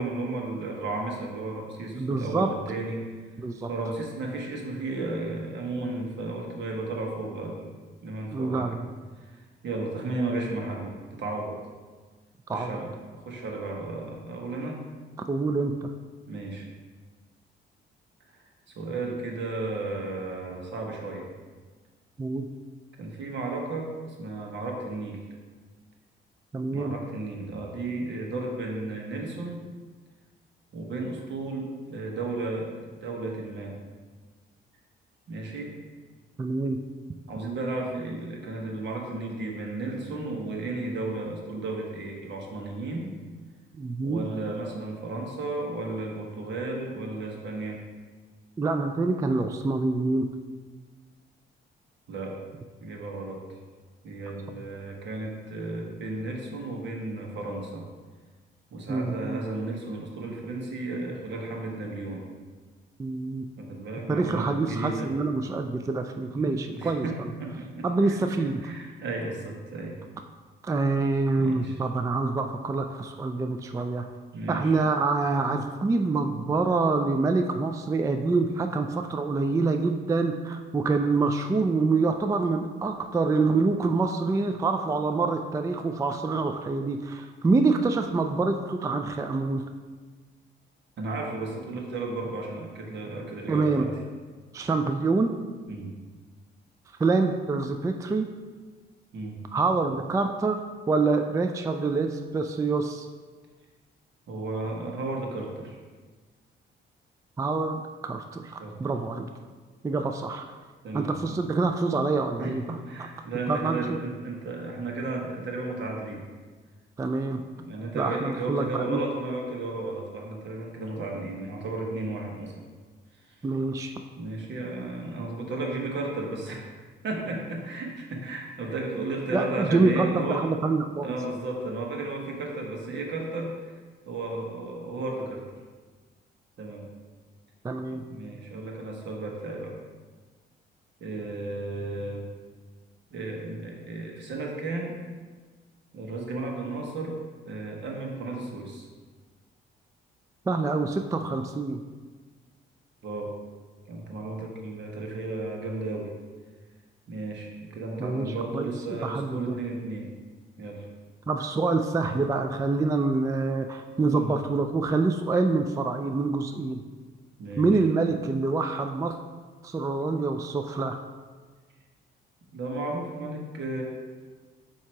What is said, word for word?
إن هم ال الرعامسة اللي هو رمسيس الأول بالضبط، والتاني، بالضبط. فرمسيس ما فيش اسم فيه آمون، فقُلت بقى يبقى طلعوا فوق بقى بما لا، فوق. لا، يالّا تخميني ما جاش معاهم، تتعوّض. خُش ع تعوّض. خُش على اللي بعده، أقول أنا؟ قُل أنت. ماشي. سؤال كده صعب شوية. قُل. كان في معركة اسمها معركة النيل. تمام. معركة النيل آه، دي دارت بين نيلسون وبين أسطول آآ دولة دولةٍ ما. ماشي؟ تمام. عاوزين بقى نعرف ال كانت معركة النيل دي بين نيلسون وأنهي دولة، أسطول دولة إيه؟ العثمانيين اهم. والّا مثلًا فرنسا والّا البرتغال والّا إسبانيا؟ لأ، أنا متهيأ لي كان العثمانيين. لأ، إجابة غلط. هي ال كانت بين نيلسون وبين فرنسا، وساعتها إمم. هزم نيلسون الأسطول الفرنسي خلال حملة نابليون. إمم. واخد بالك؟ التاريخ معلومات الحديث حاسس إن جديدة. أنا مش قد كده فيه، ماشي كويس والله. طب بنستفيد. أيوه بالضبط، أيوه. آمم، ماشي. طب أنا عاوز بقى أفكّر لك في سؤال جامد شوية. ماشي. إحنا ع عايزين مقبرة لملك مصري قديم حكم فترة قليلة جدًا، وكان مشهور ويعتبر من أكتر الملوك المصريين اتعرفوا على مر التاريخ وفي عصرنا الحالي. مين اكتشف مقبرة توت عنخ آمون؟ أنا عارفه بس تقول لي اختيارات برضه عشان أأكد ل أأكد الإجابة تمام. بتاعتي. شامبليون، إمم. فليندرز بيتري، إمم. هاورد كارتر، والّا ريتشارد الإسبيسيوس؟ هو هاورد كارتر. هاورد كارتر، كارتر. برافو عليك، إجابة صح. أنت تمام. فزت، أنت كده هتفوز عليّا والّا إيه؟ لا أنت طب كده هنشوف. أنت أنت إحنا كده تقريبًا متعادلين. تمام. يعني أنت لأ، إحنا جا هادخل جاوبت لك إجابة بقى. غلط وأنا جاوبت إجابة غلط، فإحنا تقريبًا كده متعادلين، يعتبر اتنين واحد مثلًا. ماشي. ماشي. آآ أنا كنت هاقول لك جيمي كارتر بس قُلت لك تقول لي اختيارات لأ، عشان جيمي إيه كارتر ده هو حاجة تانية آه خالص. بالضبط، أنا هو فاكر إن هو في كارتر بس إيه كارتر، هو هوارد كارتر. تمام. تمام. ماشي، هاقول لك أنا السؤال بقى بتاعي بقى. آآ آآ في سنة كام الرئيس جمال عبد الناصر آآ أنهى قناة السويس؟ سهلة أوي، ستة وخمسين. برافو، أنت معلوماتك التاريخية جامدة أوي. ماشي، كده ماشي متعادلين برضه كويس، لسه تحدي السكور ده. اتنين اتنين. يالّا. طب سؤال سهل بقى خلّينا ن نضبّطه لك ونخلّيه سؤال من فرعين، من جزئين. مين ماشي. الملك اللي وحّد مصر العليا والسفلى؟ ده معروف ملك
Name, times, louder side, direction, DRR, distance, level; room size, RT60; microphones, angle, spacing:
voice 1, 0.0-3.1 3.7-7.7 8.0-8.8 9.2-11.6 12.5-14.8 16.3-16.7 18.3-18.4 18.7-21.3 23.0-25.3 26.7-29.6 30.7-33.7 35.3-35.7 37.3-43.2 44.0-47.8 52.1-52.3 52.8-53.6 54.0-57.9 58.7-62.2 63.6-65.1 66.3-70.0 71.4-71.8 74.3-74.7 91.0-93.9 95.7-95.9 99.1-99.4 104.3-105.8 108.6-108.7 110.8-111.2 112.4-116.2 117.3-122.5 124.2-126.6 127.0-130.4 131.0-135.4 136.6-136.8 137.9-139.8 141.0-142.2 143.1-145.0 145.9-147.2 147.4-148.9 153.0-153.3 153.9-156.1 157.1-160.1 160.6-160.9 164.1-164.3 167.4-167.8 172.5-173.8, right 2 dB, 65° right, 0 dB, 1.3 m, -34 dB
voice 2, 2.0-2.5 3.4-3.7 8.3-8.9 12.5-12.8 15.3-15.9 22.2-22.5 26.5-26.9 36.4-36.8 43.7-44.3 48.6-50.2 58.9-59.4 63.0-63.4 64.1-67.3 67.8-68.6 70.6-74.1 74.5-89.6 93.5-93.9 94.5-95.3 97.0-98.3 99.5-100.6 100.9-103.1 107.4-109.3 109.8-110.4 110.9-112.8 113.5-114.0 117.0-117.4 117.9-119.0 123.4-123.9 129.3-131.1 137.6-138.0 150.5-151.8 158.0-159.6 161.3-166.8 167.6-169.2 169.6-171.0, right 3 dB, 15° right, 6 dB, 0.3 m, -26 dB
7.4 x 2.9 x 4.6 m, 1.4 s
cardioid pair, 90°, 20 cm